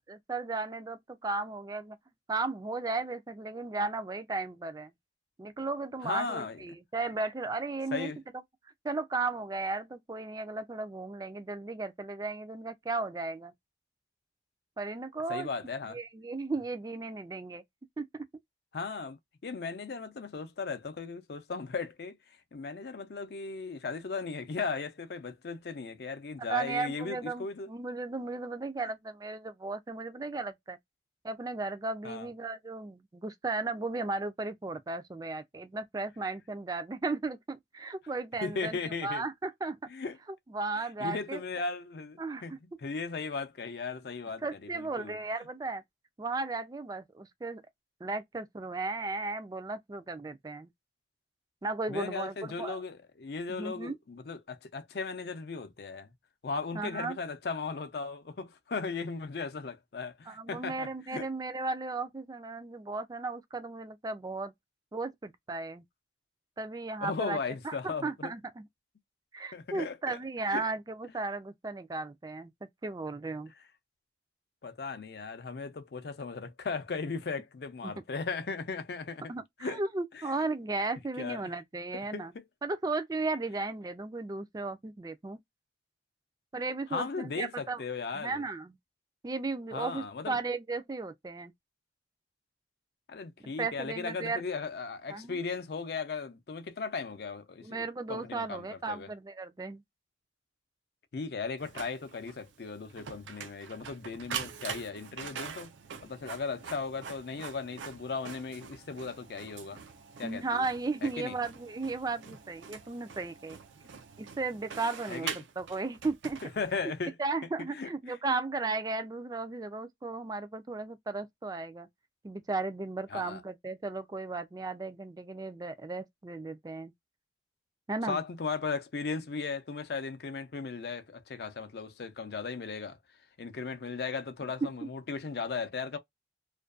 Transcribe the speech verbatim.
Sir जाने दो, अब तो काम हो गया। काम हो जाए बेशक, लेकिन जाना वही टाइम पर है। निकलोगे तुम आठ हाँ, बजे ही, चाहे बैठे रहो। अरे ये नहीं है सही। कि चलो, चलो काम हो गया यार तो कोई नहीं, अगला थोड़ा घूम लेंगे, जल्दी घर चले जाएंगे तो उनका क्या हो जाएगा। पर इनको सही बात है। हाँ, ये ये ये जीने नहीं देंगे। हाँ, ये मैनेजर मतलब मैं सोचता रहता हूँ, कभी कभी सोचता हूँ बैठ के, मैनेजर मतलब कि शादीशुदा नहीं है क्या, या इसके कोई बच्चे बच्चे नहीं है कि यार कि पता नहीं जाए, यार, ये भी मुझे तो इसको भी तो। मुझे तो मुझे तो पता है क्या लगता है, मेरे जो बॉस है, मुझे पता है क्या लगता है कि अपने घर का, बीवी हाँ, का जो गुस्सा है ना, वो भी हमारे ऊपर ही फोड़ता है सुबह आके। इतना फ्रेश माइंड से हम जाते हैं बिल्कुल, कोई टेंशन नहीं वहाँ। वहां ये जाके तुमने यार, ये सही बात कही यार, सही बात करी सच्ची बोल रही बिल्कुल। हूँ यार, पता है, वहां जाके बस उसके लेक्चर शुरू है, है, है बोलना शुरू कर देते हैं। ना कोई मेरे गुड ख्याल से गुड। जो लोग, ये जो लोग हम्म। मतलब अच्छे अच्छे मैनेजर्स भी होते हैं, वहाँ हाँ उनके घर में हाँ। शायद अच्छा माहौल होता हो। ये मुझे ऐसा लगता हाँ, वो मेरे मेरे है। मेरे वाले ऑफिस में जो बॉस है ना, उसका तो मुझे लगता है बहुत रोज पिटता है। तभी यहाँ पर ओ आके भाई साहब। तभी यहाँ आके वो सारा गुस्सा निकालते हैं, सच्ची बोल रही हूँ। पता नहीं यार, हमें तो पोछा समझ रखा है, कहीं भी फेंक दे मारते हैं। और गैस भी क्या। नहीं होना चाहिए, है ना। मैं तो सोच रही हूँ यार, रिजाइन दे दूँ, कोई दूसरे ऑफिस देखूं। पर ये भी हाँ, सोचते मतलब हैं क्या देख पता, सकते हो यार। है ना, ये भी ऑफिस हाँ मतलब, सारे एक जैसे ही होते हैं। अरे ठीक है, पैसे लेकिन देंगे तो अगर यार। जैसे हाँ, एक्सपीरियंस हो गया, अगर तुम्हें कितना टाइम हो गया इस मेरे को दो कंपनी में साल हो काम गए करते काम हुए। करते करते। ठीक है यार, एक बार ट्राई तो कर ही सकती हो दूसरी कंपनी में, एक बार मतलब देने में क्या ही है, इंटरव्यू दे तो पता चल, अगर अच्छा होगा तो नहीं होगा, नहीं तो बुरा होने में इससे बुरा तो क्या ही होगा। क्या कहती हो, हाँ, ये है कि ये नहीं। बात भी ये बात भी सही, ये तुमने सही कही। इससे बेकार तो नहीं है हो कि। सकता कोई। बेचारा जो काम कराएगा यार, दूसरा ऑफिस होगा, उसको हमारे ऊपर थोड़ा सा तरस तो आएगा कि बेचारे दिन भर काम हाँ, करते हैं, चलो कोई बात नहीं, आधा एक घंटे के लिए रेस्ट दे देते हैं, है ना। साथ में तुम्हारे पास एक्सपीरियंस भी है, तुम्हें शायद इंक्रीमेंट भी मिल जाए अच्छे खासा, मतलब उससे कम ज्यादा ही मिलेगा। इंक्रीमेंट मिल जाएगा तो थोड़ा सा मोटिवेशन ज्यादा रहता है यार।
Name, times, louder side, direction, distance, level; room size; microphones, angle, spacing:
voice 1, 0.1-2.0 2.3-4.9 5.4-8.1 8.8-13.5 14.8-15.5 15.9-17.6 18.0-18.2 26.4-30.8 31.2-39.8 40.5-41.4 42.2-42.6 44.4-45.8 46.2-47.6 48.0-50.7 51.6-52.8 53.5-54.0 56.7-57.2 60.3-64.5 64.9-65.8 66.6-67.4 67.6-68.7 69.3-73.5 77.8-77.9 79.3-82.3 82.6-85.4 86.5-87.8 88.1-88.8 89.2-91.5 93.4-94.4 95.1-95.4 97.6-99.8 110.2-113.6 114.2-116.4 117.2-121.9 122.2-126.9 127.9-128.2 134.6-134.7, right 3 dB, 20° right, 0.3 m, -35 dB
voice 2, 6.0-6.6 7.9-8.2 15.3-16.0 18.7-22.2 22.5-27.7 32.0-32.3 38.4-39.2 39.9-40.2 41.0-42.5 42.8-45.2 51.9-56.1 56.4-61.3 67.0-68.3 69.5-70.2 70.5-70.6 74.6-79.3 79.6-79.8 80.1-80.2 81.2-81.5 81.9-82.4 86.9-88.4 89.7-90.4 93.1-99.1 101.1-105.7 106.0-109.8 110.2-110.7 111.0-111.3 112.3-112.4 115.1-115.4 116.4-117.1 117.7-118.2 123.1-123.4 128.0-133.0 133.4-136.0, left 4 dB, 60° left, 0.5 m, -37 dB
Printer, 101.6-117.0, right 7 dB, 90° right, 0.4 m, -44 dB
2.5 x 2.2 x 2.3 m
head